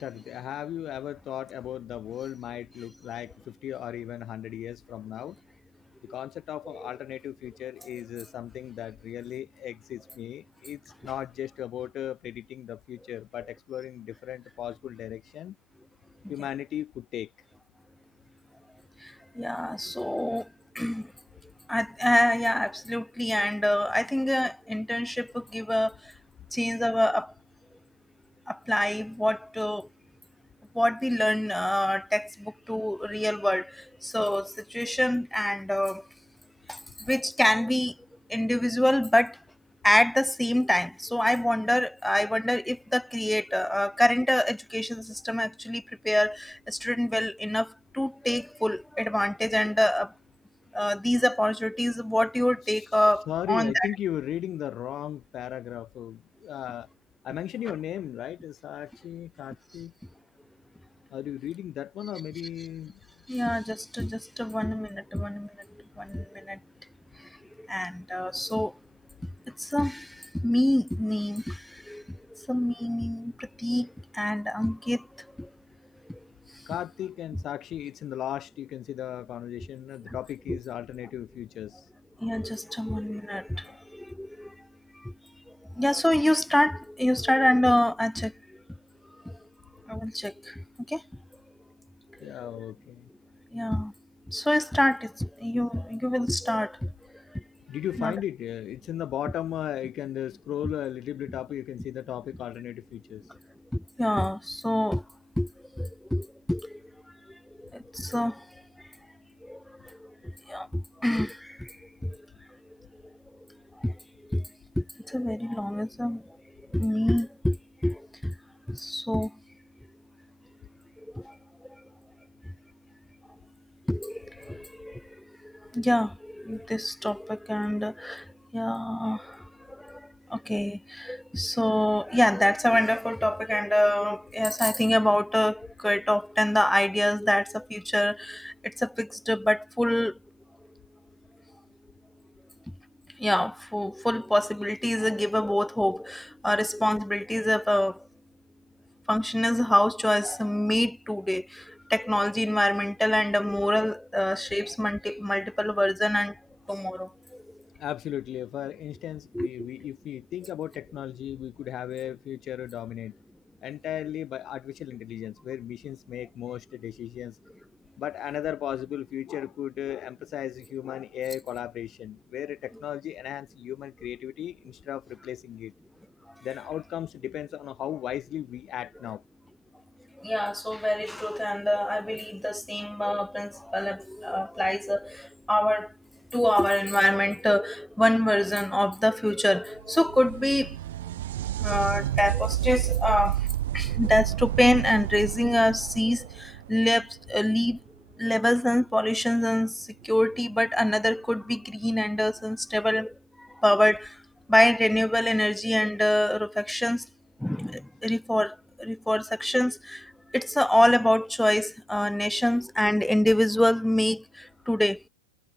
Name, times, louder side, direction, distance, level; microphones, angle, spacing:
voice 1, 0.0-5.3 6.1-15.5 16.3-17.3 52.7-56.9 57.2-59.9 61.1-63.0 76.7-81.9 83.7-83.8 92.2-93.1 97.7-103.2 157.8-163.1 163.6-167.4 168.0-175.7 176.4-179.2, left 11 dB, 35° left, 1.0 m, -36 dB
voice 2, 19.4-20.4 20.7-21.0 21.7-25.9 26.5-27.3 28.5-29.9 30.7-33.7 34.0-36.0 36.7-36.8 37.1-37.9 38.3-39.4 39.8-47.7 47.9-50.1 50.7-53.9 63.3-65.5 66.0-66.6 67.7-68.7 69.6-70.1 70.3-72.0 72.5-73.9 74.1-75.0 75.4-75.5 80.5-80.6 82.2-83.7 83.9-84.5 85.8-88.3 89.9-90.6 90.9-91.0 93.5-93.9 94.3-96.7 98.0-98.1 103.7-105.0 105.4-105.5 105.8-106.7 107.9-108.4 109.5-109.6 110.5-111.7 112.0-112.2 113.8-113.9 114.3-114.4 114.8-116.2 116.7-117.6 117.8-118.3 118.7-119.3 121.1-121.2 123.9-125.0 125.7-128.2 128.5-130.0 130.3-140.1 143.2-148.0 149.1-151.6 151.9-156.3 156.7-157.1 159.3-159.5 180.2-185.9 186.3-190.8 191.6-193.4 193.7-197.8 198.2-203.1 203.6-204.1 204.5-207.0 207.4-215.0, left 1 dB, 5° left, 1.6 m, -26 dB
sound 1, 189.8-197.4 200.8-200.9 201.9-202.0, right 13 dB, 70° right, 1.5 m, -30 dB
hypercardioid pair, 105°, 0 cm